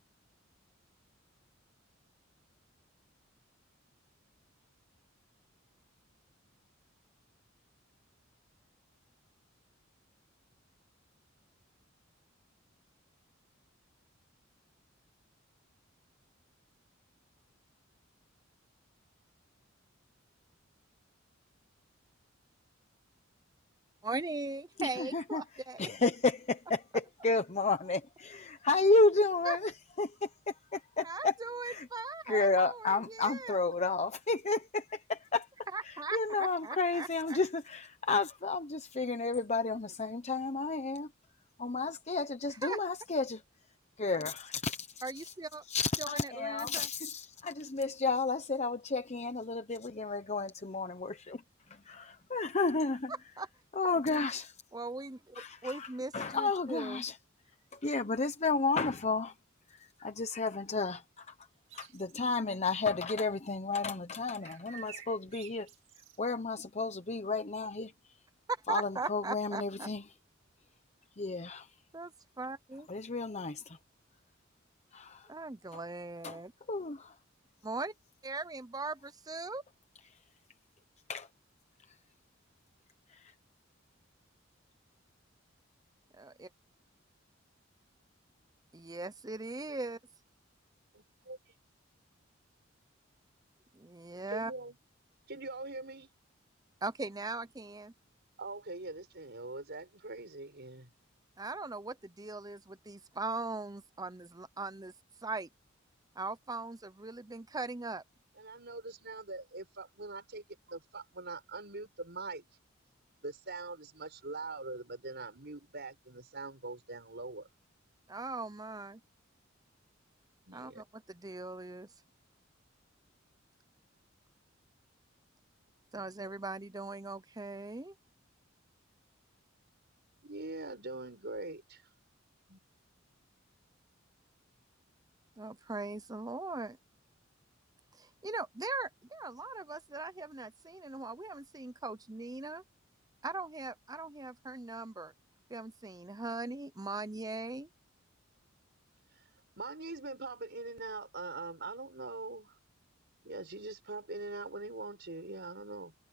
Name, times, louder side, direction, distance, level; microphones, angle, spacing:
voice 1, 24.0-25.8 29.4-29.6 31.0-33.6 35.7-37.4 42.6-42.8 45.0-45.6 46.0-46.9 53.4-53.5 54.7-57.0 68.5-69.9 71.9-72.9 75.3-76.5 77.6-77.9 78.2-79.6 86.1-86.5 88.7-90.0 93.7-94.5 96.8-97.9 101.4-104.9 105.2-105.5 106.2-108.0 118.1-119.0 120.5-121.9 125.9-127.9 135.4-136.8 138.0-142.6 143.2-145.1 145.5-147.7, right 3 dB, 20° right, 0.8 m, -40 dB
voice 2, 24.8-25.4 25.8-29.7 30.0-31.3 31.7-31.9 32.3-35.5 35.9-41.1 41.6-43.4 44.0-45.0 45.7-51.4 51.9-53.1 53.7-54.5 55.4-55.9 56.1-57.1 57.8-59.3 59.7-61.3 61.7-65.7 66.2-67.9 68.7-70.0 71.2-71.7 72.9-73.8 74.9-75.3 76.2-76.4 76.7-77.1 81.1-81.3 83.1-83.2, left 3 dB, 35° left, 1.0 m, -32 dB
sound 1, 61.7-62.3 64.4-66.2, right 10 dB, 75° right, 2.9 m, -50 dB
voice 3, 94.3-94.8 95.3-96.1 98.4-100.9 108.4-112.4 113.2-117.5 120.5-120.8 130.2-131.8 132.5-132.6 149.1-149.2 149.6-152.6 153.2-155.9, right 3 dB, 60° right, 6.3 m, -42 dB
head